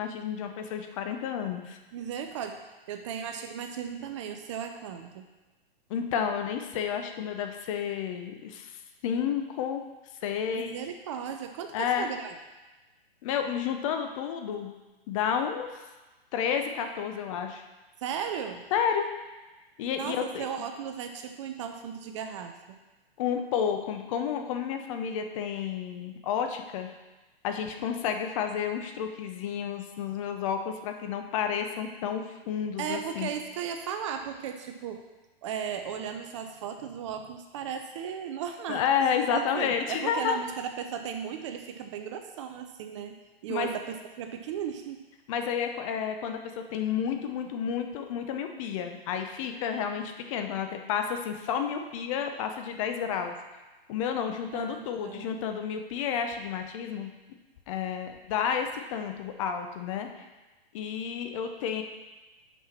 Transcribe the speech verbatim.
astigmatismo de uma pessoa de quarenta anos. Misericórdia. Eu tenho astigmatismo também. O seu é quanto? Então, eu nem sei. Eu acho que o meu deve ser cinco, seis. Misericórdia. Quanto que é. Você vai? Meu, juntando tudo, dá uns treze, quatorze, eu acho. Sério? Sério. E, Nossa, e eu... seu óculos é tipo, então, fundo de garrafa. Um pouco. Como, como minha família tem ótica, a gente consegue fazer uns truquezinhos nos meus óculos para que não pareçam tão fundos É, assim. Porque é isso que eu ia falar, porque, tipo, é, olhando suas fotos, o óculos parece normal. É, exatamente. É porque normalmente quando a pessoa tem muito, ele fica bem grossão, assim, né? E o Mas... olho da pessoa fica pequenininho. Mas aí é, é quando a pessoa tem muito, muito, muito, muita miopia. Aí fica realmente pequeno. Quando ela passa assim, só miopia, passa de dez graus. O meu não, juntando tudo, juntando miopia e astigmatismo, é, dá esse tanto alto, né? E eu tenho...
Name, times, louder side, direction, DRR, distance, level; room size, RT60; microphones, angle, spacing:
voice 1, 0.0-1.8 5.9-8.8 9.0-9.8 10.2-10.8 11.7-12.1 13.2-14.7 15.1-15.7 16.3-17.6 18.7-19.1 19.8-20.5 23.2-26.9 27.4-33.3 38.7-40.4 43.5-43.7 45.3-53.3 53.9-57.1 57.7-60.1 60.7-61.8, left 7 dB, 35° left, 6 dB, 0.7 m, -31 dB
voice 2, 1.9-5.3 10.5-12.4 18.0-18.6 19.9-22.8 32.8-35.1 35.4-43.2 43.4-45.0 54.5-55.4, right 8 dB, 30° right, 6 dB, 0.5 m, -36 dB
5.8 x 5.6 x 5.8 m, 1.1 s
hypercardioid pair, 140°, 30 cm